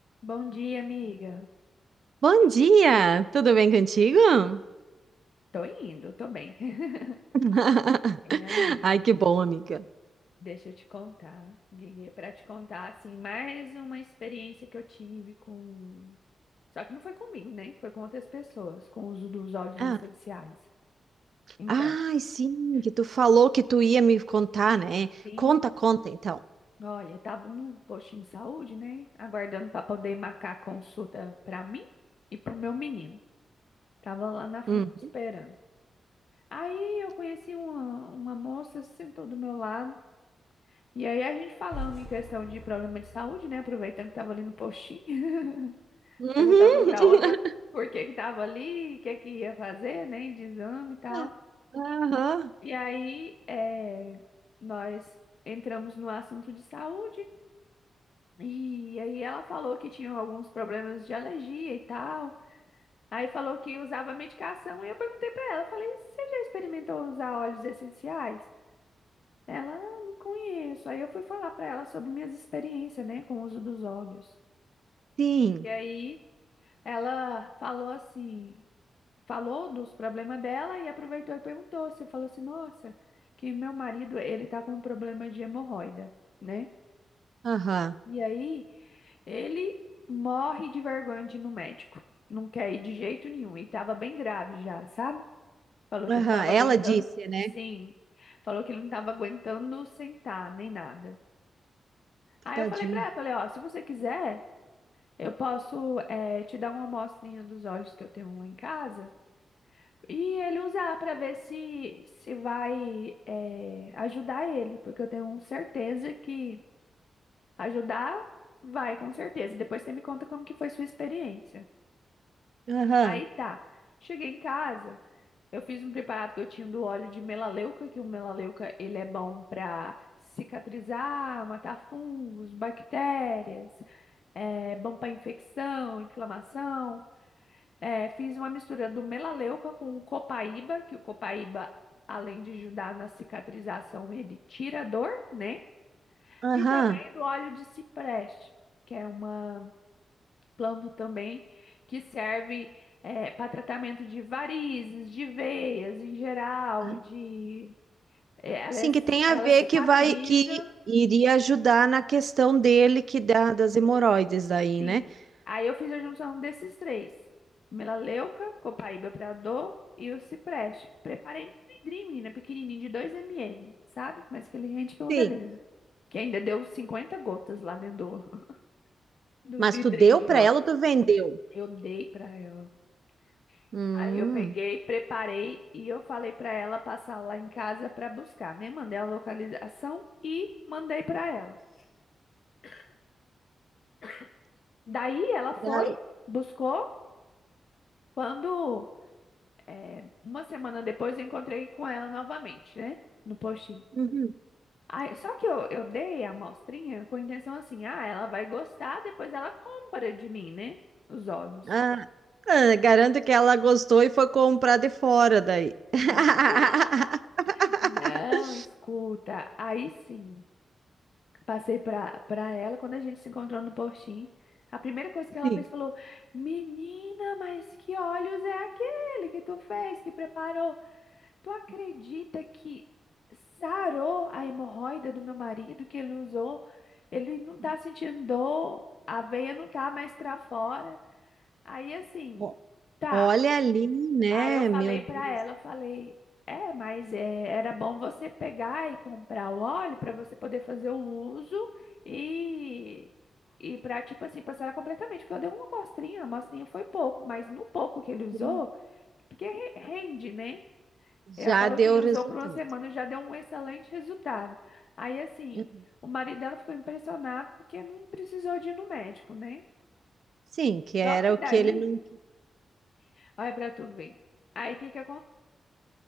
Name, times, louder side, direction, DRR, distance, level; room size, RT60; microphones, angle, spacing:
voice 1, 0.2-1.5 5.5-7.2 8.3-9.0 10.4-16.2 16.7-20.6 21.6-22.0 22.7-22.8 25.2-25.6 26.8-31.9 32.3-33.2 34.0-34.9 35.1-35.6 36.5-40.0 40.7-45.7 46.1-47.4 47.7-51.3 52.6-54.2 54.6-55.1 55.5-57.3 58.4-62.8 63.1-68.4 69.5-74.3 75.6-76.2 76.6-78.6 79.3-82.9 83.4-86.1 86.4-86.7 88.1-89.7 90.1-92.0 92.3-95.2 95.9-97.0 97.5-101.2 102.4-104.4 105.2-109.1 109.7-116.6 117.6-118.2 118.6-121.6 123.0-123.6 124.0-125.2 125.5-129.9 130.3-137.0 137.4-141.7 142.1-145.6 146.2-148.5 148.9-149.7 150.6-157.7 158.4-158.9 159.3-160.7 164.8-165.1 165.5-167.1 167.7-175.6 176.1-178.6 179.4-180.5 181.5-182.7 183.5-183.6 183.9-191.6 192.6-192.9 194.0-194.3 194.9-195.9 196.3-196.9 198.2-198.8 199.7-203.0 203.3-203.8 204.9-210.8 211.1-211.7 216.1-217.2 217.5-220.4 221.5-224.3 224.7-232.8 233.6-238.8 239.1-241.0 241.6-242.5 243.0-243.3 244.3-246.1 246.5-253.1 253.6-259.0 259.4-260.6 261.4-265.6 266.0-269.6 271.0-271.9 273.2-274.2 274.6-275.2, left 5 dB, 50° left, 6 dB, 0.4 m, -35 dB
voice 2, 2.2-4.6 7.3-9.8 19.8-20.0 21.7-25.1 25.4-26.4 34.7-34.9 46.2-47.4 51.1-51.3 51.7-52.5 75.2-75.6 87.4-87.9 96.1-97.5 102.6-103.0 122.7-123.2 146.4-147.0 156.8-156.9 158.8-160.6 160.9-165.0 175.1-175.3 179.6-181.4 183.7-184.5 195.6-195.9 204.0-204.3 211.7-212.1 212.5-217.0 217.5-218.4 225.4-225.6 242.4-242.5 243.1-245.0 261.3-262.2 270.6-272.0, right 6 dB, 55° right, 15 dB, 0.3 m, -22 dB
sound 1, 41.7-44.7, left 1 dB, 10° left, 2.3 m, -43 dB
20.5 x 9.0 x 2.3 m, 1.2 s
wide cardioid pair, 180°, 0 cm